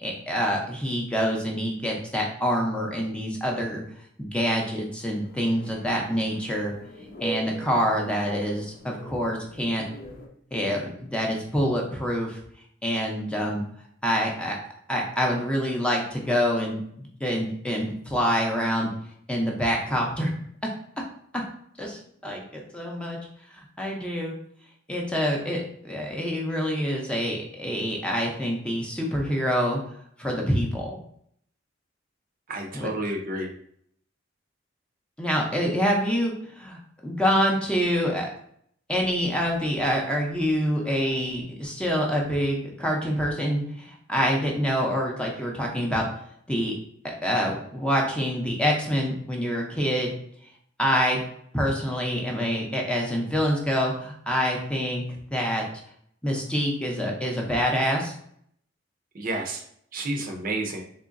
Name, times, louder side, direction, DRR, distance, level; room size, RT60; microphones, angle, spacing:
voice 1, 0.0-3.8 4.2-6.7 7.2-9.8 10.5-12.4 12.8-13.6 14.0-14.6 14.9-18.9 19.3-20.3 21.8-23.2 23.6-24.3 24.9-29.8 30.2-30.9 32.7-32.9 35.2-38.3 38.9-46.1 46.5-46.7 47.2-50.1 50.8-51.2 51.5-55.0 55.3-55.6 56.2-58.1, equal, 5° left, -1 dB, 0.6 m, -26 dB
sound 1, 5.1-10.3, right 2 dB, 50° left, 0.7 m, -42 dB
voice 2, 32.5-33.5 59.1-59.6 59.9-60.8, right 2 dB, 50° right, 2 dB, 0.6 m, -30 dB
3.7 x 3.0 x 2.5 m, 0.66 s
head